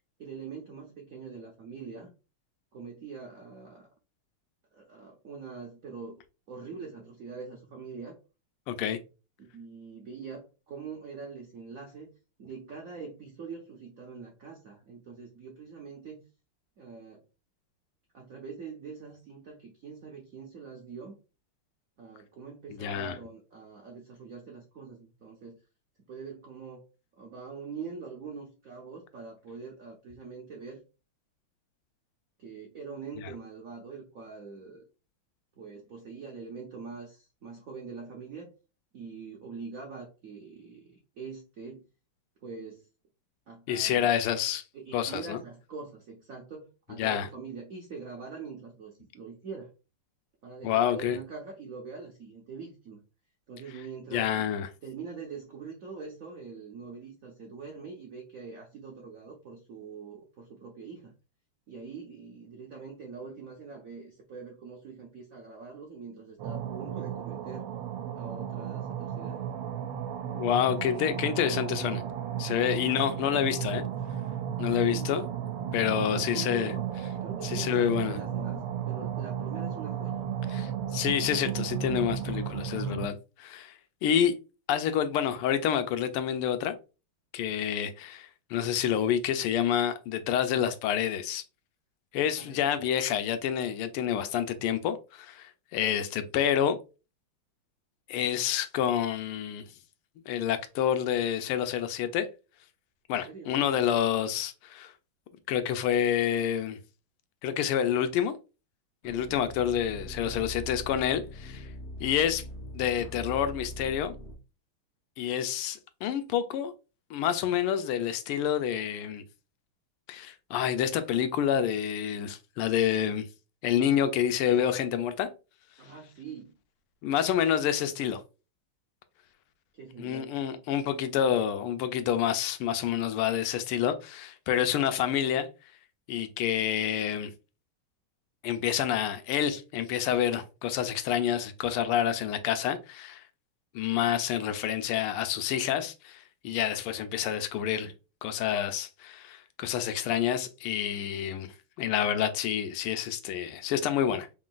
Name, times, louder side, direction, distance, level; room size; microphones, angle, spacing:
voice 1, 0.2-2.1 2.7-3.9 4.7-6.2 6.5-8.2 9.4-12.1 12.4-16.2 16.8-17.2 18.1-21.2 22.0-25.6 26.1-26.8 27.2-30.8 32.4-34.8 35.6-38.5 38.9-41.8 42.4-42.9 43.5-44.1 44.7-49.7 50.4-53.0 53.5-54.3 54.8-61.1 61.7-67.7 68.1-69.4 74.9-75.1 75.9-76.9 77.2-80.2 92.4-92.6 103.1-103.6 125.8-126.6 129.7-130.4, right 5 dB, 65° right, 0.8 m, -43 dB
voice 2, 8.7-9.0 22.8-23.2 43.7-44.6 44.9-45.4 47.0-47.3 50.6-51.2 54.1-54.7 70.3-72.0 72.4-73.8 74.6-75.3 75.7-76.7 77.4-78.2 80.5-83.7 84.0-84.3 84.7-86.8 87.3-91.4 92.1-96.8 98.1-99.6 100.3-102.3 103.1-104.9 105.5-106.8 107.4-108.3 109.0-111.7 112.0-112.4 112.7-114.1 115.2-116.7 117.1-119.2 120.1-123.2 123.6-125.3 127.0-128.2 130.0-135.5 136.1-137.3 138.4-143.2 143.7-147.9 148.2-151.5 151.8-154.3, left 9 dB, 85° left, 1.5 m, -28 dB
sound 1, 66.4-83.1, right 9 dB, 90° right, 1.5 m, -34 dB
sound 2, 109.0-114.3, equal, 65° left, 0.6 m, -42 dB
3.8 x 2.5 x 3.7 m
omnidirectional pair, 2.4 m